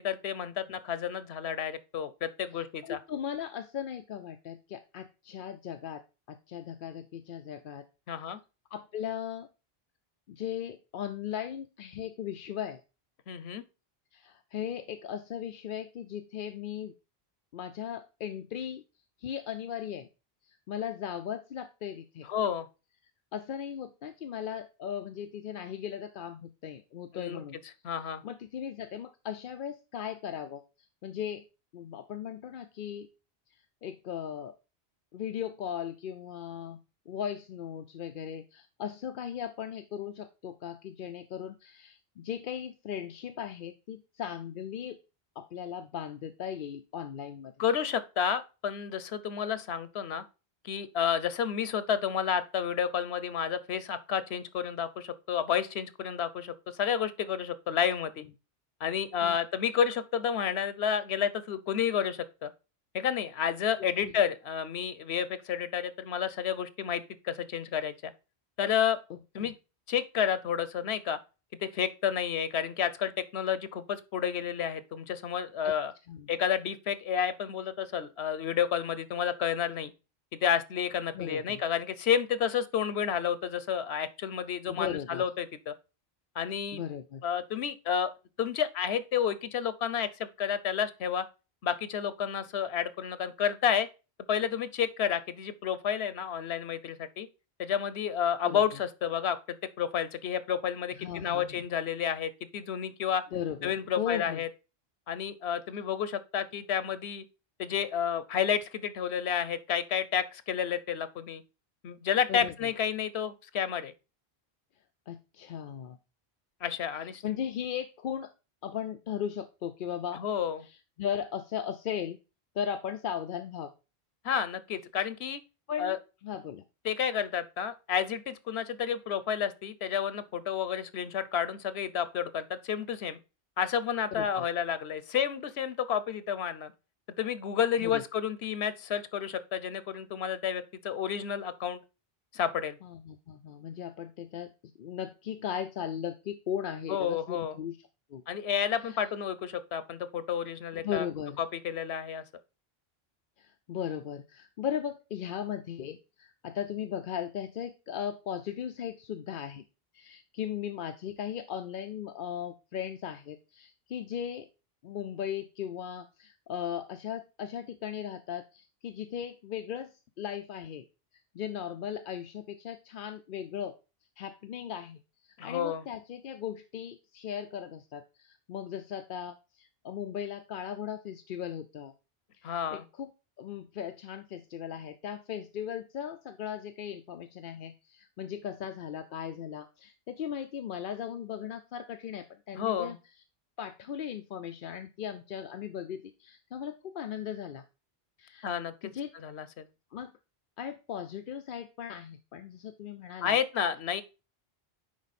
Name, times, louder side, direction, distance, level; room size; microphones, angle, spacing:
voice 1, 0.0-3.0 8.1-8.4 13.3-13.6 22.3-22.7 27.1-27.4 27.8-28.2 47.6-50.2 50.6-58.2 58.8-62.5 62.9-68.1 68.6-69.0 69.3-69.5 69.9-71.2 71.6-75.9 76.3-79.9 80.3-85.7 86.4-86.8 87.2-88.1 88.4-91.2 91.6-93.9 94.3-97.3 97.6-103.2 103.6-104.5 105.1-107.2 107.6-111.4 111.8-113.9 116.6-117.2 120.1-120.6 124.2-125.4 125.8-126.0 126.8-133.2 133.6-136.7 137.2-141.8 142.3-142.8 146.9-147.6 148.3-151.1 151.4-152.2 175.4-175.8 182.4-182.8 192.5-193.0 198.4-198.7 199.2-199.7 203.2-204.0, left 8 dB, 90° left, 1.0 m, -30 dB
voice 2, 2.5-6.0 6.3-7.9 8.7-9.5 10.3-12.8 14.1-16.9 17.5-18.8 19.2-20.1 20.4-22.3 23.3-27.6 28.0-30.6 31.0-31.4 31.7-33.1 33.5-34.5 35.1-36.8 37.1-45.0 45.4-47.5 59.2-59.4 64.0-64.2 69.1-69.5 75.6-75.7 76.1-76.3 81.1-81.6 84.7-85.2 86.7-87.2 98.4-98.6 100.9-101.7 103.3-104.4 112.3-112.7 115.1-116.0 117.0-118.3 118.6-120.2 120.6-122.2 122.5-123.7 125.7-126.6 134.1-134.5 137.8-138.0 142.8-148.2 148.8-149.1 150.7-151.4 153.4-159.6 159.9-164.5 164.8-170.8 171.3-173.8 174.2-181.9 182.3-183.1 183.4-193.0 193.6-197.6 198.2-199.1 199.9-200.1 200.6-203.4, left 9 dB, 60° left, 0.7 m, -37 dB
9.9 x 4.0 x 4.1 m
omnidirectional pair, 1.0 m